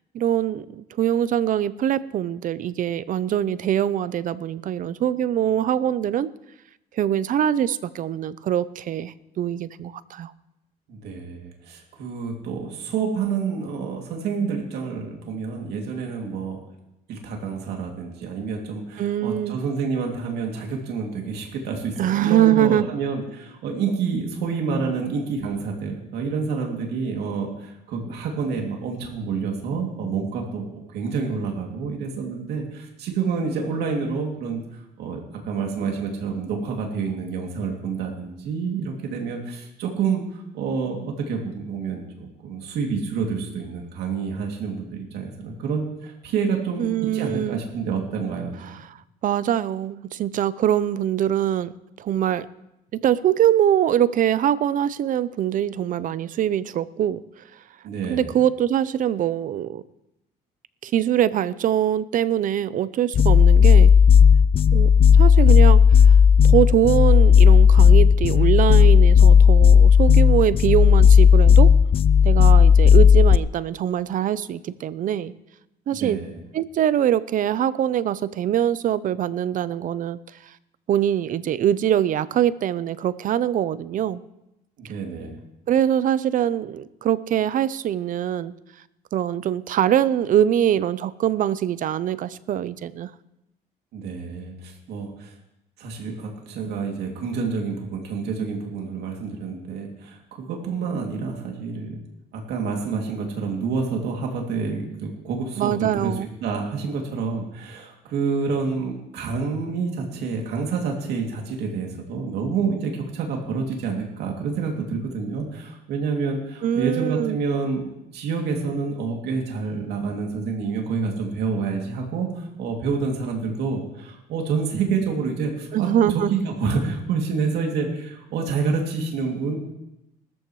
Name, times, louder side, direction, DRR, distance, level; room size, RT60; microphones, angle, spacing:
voice 1, 0.1-6.3 6.9-10.3 19.0-19.6 22.0-22.9 46.8-47.6 49.2-51.7 52.0-52.5 52.9-57.2 58.1-59.8 60.8-63.9 64.7-66.1 66.4-71.7 72.2-75.3 75.9-76.2 76.5-80.2 80.9-84.2 85.7-88.5 89.1-93.1 105.6-106.3 116.6-117.4 125.7-126.3, right 10 dB, 50° right, 17 dB, 0.6 m, -23 dB
voice 2, 10.9-16.6 17.1-48.5 57.8-58.3 76.0-76.4 84.8-85.4 93.9-95.3 95.8-102.0 102.3-117.8 118.1-129.6, right 5 dB, 80° right, 1 dB, 2.5 m, -28 dB
sound 1, 63.1-73.4, left 7 dB, 35° left, 0.4 m, -13 dB
18.5 x 13.5 x 3.1 m, 0.90 s
cardioid pair, 110°, 17 cm